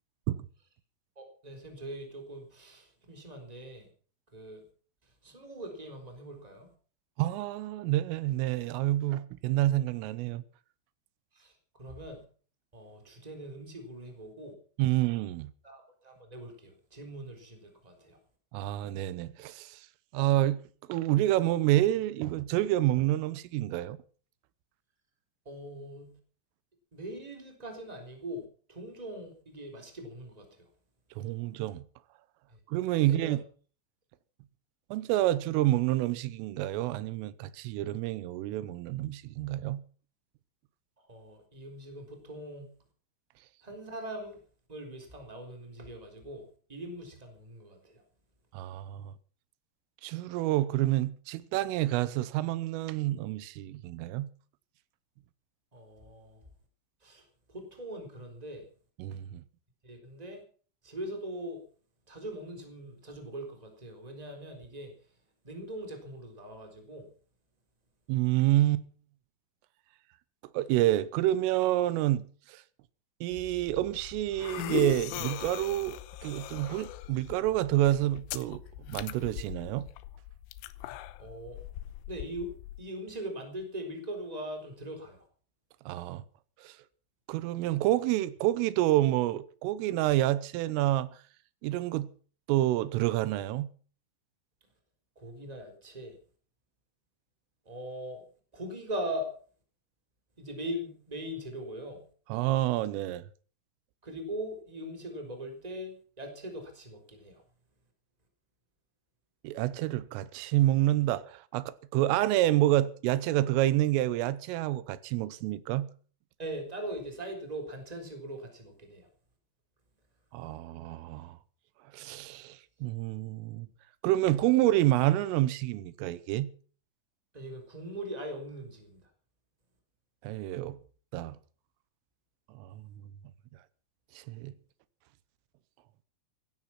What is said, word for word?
어, 네, 쌤, 저희 조금 심심한데, 그, 스무고개 게임 한번 해볼까요? 아, 네, 네. 아이고, 옛날 생각나네요. 그러면, 어, 주제는 음식으로 해보고, 음, 나 먼저 한번 내볼게요. 질문을 주시면 될 것 같아요. 아, 네, 네. 아, 그 우리가 뭐 매일 이거 즐겨 먹는 음식인가요? 어, 매일까지는 아니고, 종종 이게 맛있게 먹는 것 같아요. 종종. 네. 그러면 이게 그러면, 혼자 주로 먹는 음식인가요? 아니면 같이 여러 명이 어울려 먹는 음식인가요? 어, 이 음식은 보통 한 사람을 위해서 딱 나오는 음식이어가지고, 일 인분씩 딱 먹는 것 같아요. 아, 주로 그러면 식당에 가서 사 먹는 음식인가요? 어, 보통은 그런데, 음, 예, 근데 집에서도 자주 먹는 집은 자주 먹을 것 같아요. 왜냐하면 이게 냉동 제품으로도 나와가지고, 음, 어, 예. 그러면은 이 음식에 밀가루 그 어떤 불, 밀가루가 들어가서 또 만들어지나요? 어, 네, 이, 이 음식을 만들 때 밀가루가 좀 들어가요. 아, 그러면 고기 고기도 뭐 고기나 야채나 이런 것도 들어가나요? 고기나 야채, 어, 고기가 이제 메인, 메인 재료고요. 아, 네. 그리고 이 음식을 먹을 때 야채도 같이 먹긴 해요. 야채를 같이 먹는다. 아까 그 안에 뭐가 야채가 들어가 있는 게 아니고 야채하고 같이 먹습니까? 네, 따로 이제 사이드로 반찬식으로 같이 먹긴 해요. 아, 음, 그러면 국물이 많은 음식입니까, 이게? 이건 국물이 아예 없는 음식입니다. 아예 없다. 아, 야채.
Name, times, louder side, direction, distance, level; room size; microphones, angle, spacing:
voice 1, 1.1-3.9 4.3-4.6 5.2-6.7 11.3-12.2 12.7-14.5 15.6-18.2 25.4-26.2 26.9-30.7 32.5-32.6 33.0-33.4 41.0-42.7 43.6-44.4 44.7-48.0 55.7-56.4 57.0-58.7 59.8-60.4 60.8-61.6 62.1-64.9 65.4-67.1 81.2-81.6 82.1-85.3 95.1-96.2 97.6-98.2 98.5-99.3 100.4-102.0 104.0-107.4 116.4-119.1 127.3-129.1, right 1 dB, 10° right, 3.3 m, -41 dB
voice 2, 7.2-10.4 14.8-15.5 18.5-19.8 20.1-20.6 20.9-24.0 31.2-31.8 32.7-33.4 34.9-39.8 48.6-49.0 50.0-54.3 59.0-59.4 68.1-68.8 70.6-72.2 73.2-78.6 78.9-79.9 85.9-86.2 86.6-86.7 87.3-91.1 91.6-92.1 92.5-93.7 102.3-103.2 109.5-115.9 120.3-121.4 121.9-123.7 124.0-126.5 130.2-130.8 131.1-131.4 132.6-132.9 134.2-134.5, right 15 dB, 90° right, 3.5 m, -28 dB
One Yawn, 73.3-82.8, left 16 dB, 90° left, 3.5 m, -40 dB
16.0 x 13.5 x 5.9 m
omnidirectional pair, 5.7 m